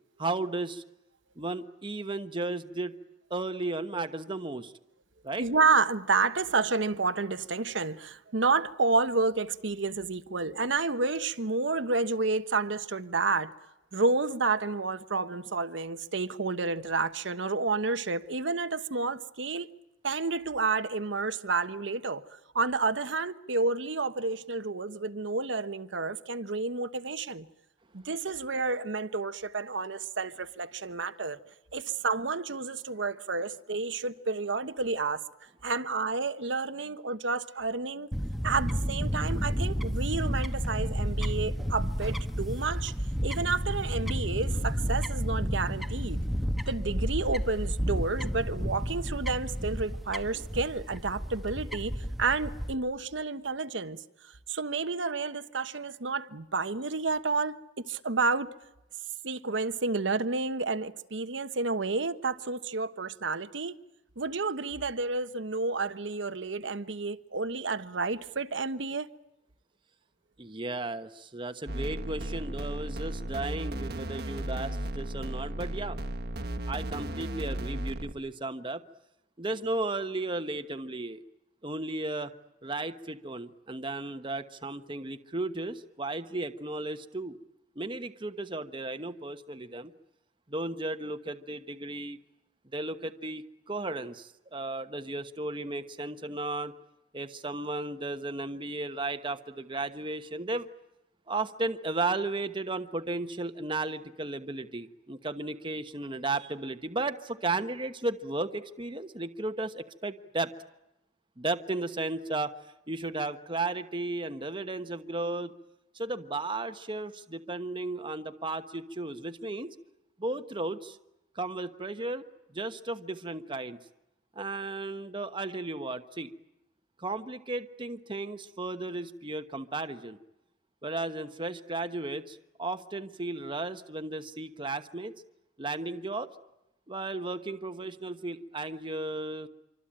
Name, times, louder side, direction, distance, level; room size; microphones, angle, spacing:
voice 1, 0.2-0.8 1.4-2.9 3.3-4.7 5.2-5.5 70.4-76.0 76.7-78.8 79.4-81.2 81.6-82.3 82.6-87.4 87.8-89.9 90.5-92.2 92.7-96.7 97.1-100.7 101.3-110.5 111.4-112.5 112.9-115.5 115.9-119.7 120.2-121.0 121.3-122.2 122.5-123.8 124.3-126.3 127.0-130.2 130.8-135.1 135.6-136.3 136.9-139.5, right 2 dB, 25° right, 1.2 m, -34 dB
voice 2, 5.4-13.5 13.9-19.7 20.0-27.4 27.9-31.4 31.7-35.2 35.6-38.1 38.4-42.9 43.2-46.2 46.7-51.9 52.2-54.0 54.2-57.6 57.8-58.5 59.2-63.8 64.2-69.1, right 3 dB, 85° right, 1.2 m, -30 dB
Fowl / Bird, 38.1-52.7, equal, ahead, 1.2 m, -31 dB
sound 1, 71.7-78.1, right 1 dB, 55° right, 1.4 m, -35 dB
26.5 x 25.0 x 8.9 m
head